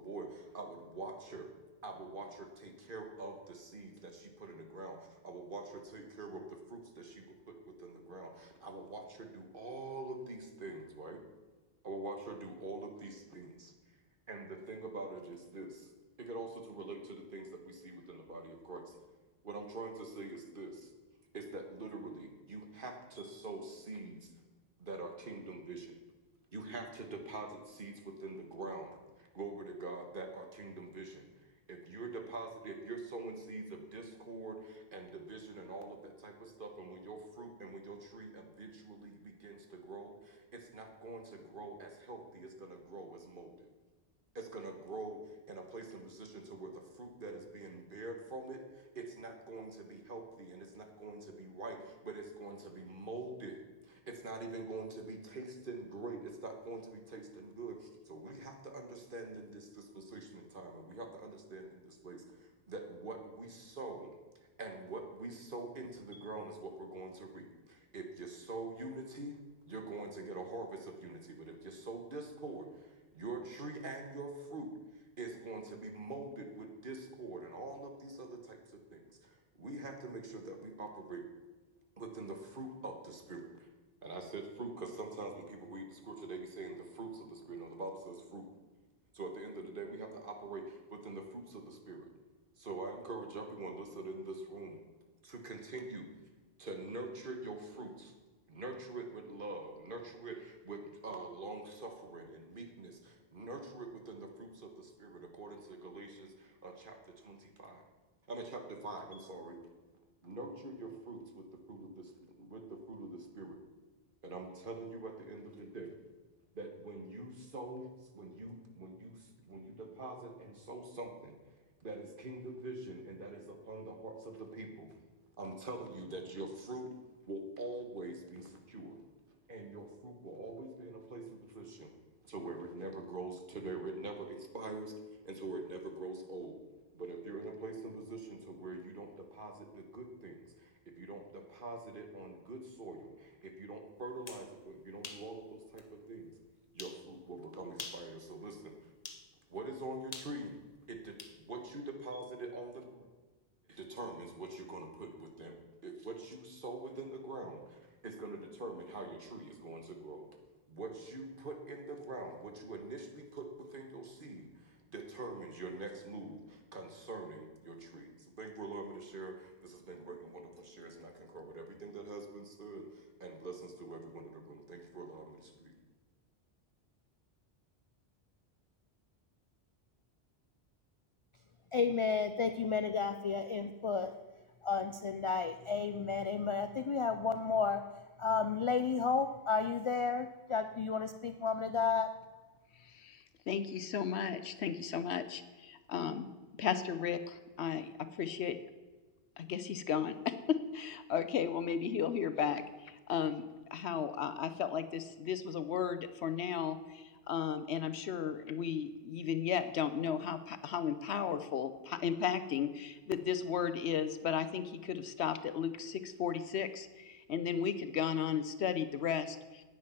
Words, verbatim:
Boy, I would watch her. I would watch her take care of the seeds that she put in the ground. I would watch her take care of the fruits that she would put within the ground. I would watch her do all of these things, right? I would watch her do all of these things. And the thing about it is this. It can also to relate to the things that we see within the body of Christ. What I'm trying to say is this, is that literally you have to sow seeds that are kingdom vision. You have to deposit seeds within the ground, glory to God, that are kingdom vision. If you're depositing, if you're sowing seeds of discord and division and all of that type of stuff, and when your fruit and when your tree eventually begins to grow, it's not going to grow as healthy, it's going to grow as molded. It's going to grow in a place and position to where the fruit that is being bared from it, it's not going to be healthy and it's not going to be right, but it's going to be molded. It's not even going to be tasting great. It's not going to be tasting good. So we have to understand in this dispensation of time, and we have to understand in this place that what we sow and what we sow into the ground is what we're going to reap. If you sow unity, you're going to get a harvest of unity. But if you sow discord, your tree and your fruit is going to be molded with discord and all of these other types of things. We have to make sure that we operate within the fruit of the Spirit. And I said fruit because sometimes when people read the scripture, they be saying the fruits of the Spirit. No, the Bible says fruit. So at the end of the day, we have to operate within the fruits of the Spirit. So I encourage everyone listening in this room to continue to nurture your fruits. Nurture it with love. Nurture it with uh, long-suffering and meekness. Nurture it within the fruits of the Spirit, according to Galatians uh, chapter twenty-five. I mean chapter five. I'm sorry. Nurture your fruits with the fruit of the with the fruit of the Spirit. And I'm telling you, at the end of the day, that when you sow, when you when you when you deposit and sow something that is kingdom vision and that is upon the hearts of the people, I'm telling you that your fruit will always be secure, and your fruit will always be in a place of position to where it never grows, to where it never expires, and to where it never grows old. But if you're in a place and position to where you don't deposit the good things, if you don't deposit it on good soil, if you don't fertilize it, if you don't do all of those type of things, your fruit will become expired. So listen, what is on your tree, it de- what you deposited on the determines what you're going to put with them. If what you sow within the ground is going to determine how your tree is going to grow. What you put in the ground, what you initially put within your seed, determines your next move concerning your trees. So thank you for allowing me to share. This has been great and wonderful shares, and I concur with everything that has been said, and blessings to everyone in the room. Thank you for allowing me to speak. Amen. Thank you, man of God, for your input on tonight. Amen. Amen. I think we have one more. Um, Lady Hope, are you there? Do you want to speak, woman of God? Thank you so much. Thank you so much. Um, Pastor Rick, I appreciate, I guess he's gone. Okay, well, maybe he'll hear back. Um, how uh, I felt like this, this was a word for now. Um, and I'm sure we even yet don't know how how powerful, impacting that this word is. But I think he could have stopped at Luke six forty-six, and then we could have gone on and studied the rest.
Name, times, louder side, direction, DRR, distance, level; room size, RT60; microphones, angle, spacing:
voice 1, 0.0-1.5 1.8-11.2 11.8-14.0 14.3-15.9 16.2-19.0 19.4-20.9 21.3-24.3 24.8-25.9 26.5-43.7 44.3-64.1 64.6-69.4 69.6-81.2 82.0-83.7 84.0-88.5 89.1-92.1 92.6-94.8 95.2-96.1 96.6-98.1 98.5-107.8 108.3-109.6 110.2-113.6 114.2-116.0 116.5-125.0 125.4-126.9 127.3-129.0 129.5-131.9 132.2-134.9 135.2-136.6 136.9-146.3 146.7-148.9 149.5-150.6 150.9-153.1 153.7-160.3 160.7-175.7, right 2 dB, 55° right, 4 dB, 1.6 m, -45 dB
sound 1, 144.0-144.5 145.0-145.3 145.8-145.9 146.8-147.0 147.7-148.1 149.0-149.3 150.1-151.4, left 3 dB, 40° left, 1.1 m, -46 dB
voice 2, 181.7-184.1 184.6-187.8 188.2-192.1, left 5 dB, 55° left, 10 dB, 0.3 m, -32 dB
voice 3, 192.9-196.3 196.6-198.6 199.4-219.6, left 8 dB, 85° left, 12 dB, 1.0 m, -35 dB
9.5 x 9.2 x 5.7 m, 1.3 s
omnidirectional pair, 1.1 m